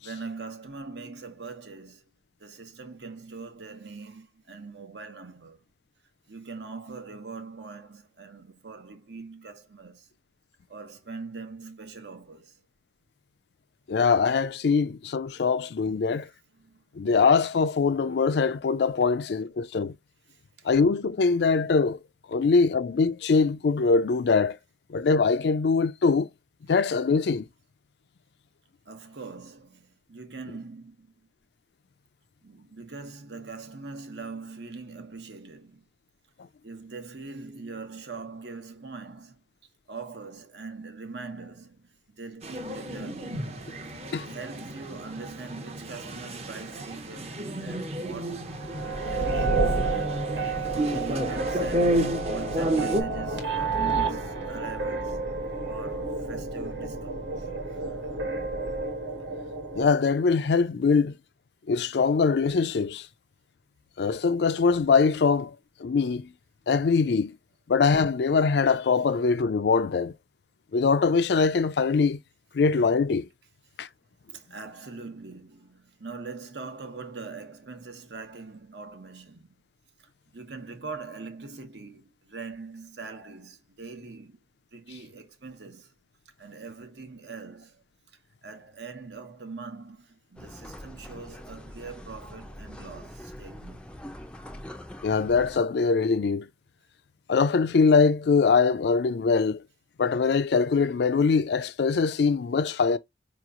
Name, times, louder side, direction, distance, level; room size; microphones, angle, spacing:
voice 1, 0.0-2.0 2.4-5.6 6.3-10.1 10.7-12.6 16.6-16.8 20.3-20.7 28.8-31.3 32.4-35.8 36.6-39.4 39.9-43.4 44.1-48.5 48.8-50.0 50.6-55.3 55.7-57.5 74.3-79.5 80.0-84.4 84.7-85.9 86.2-87.8 88.4-93.9, right 4 dB, 70° right, 1.0 m, -42 dB
voice 2, 13.9-16.3 17.0-19.9 20.6-22.0 22.3-24.6 24.9-26.3 26.7-27.5 44.1-44.3 59.7-61.2 61.7-63.1 64.0-66.3 66.7-67.3 67.7-70.1 70.7-72.2 72.5-73.3 73.8-73.9 95.0-96.5 97.3-99.6 100.0-103.0, left 4 dB, 65° left, 0.4 m, -23 dB
sound 1, 42.4-53.0, right 1 dB, 35° right, 0.7 m, -31 dB
sound 2, 48.5-59.9, right 3 dB, 85° right, 1.4 m, -30 dB
sound 3, 90.4-95.6, left 1 dB, 5° left, 0.4 m, -43 dB
4.8 x 3.0 x 2.4 m
head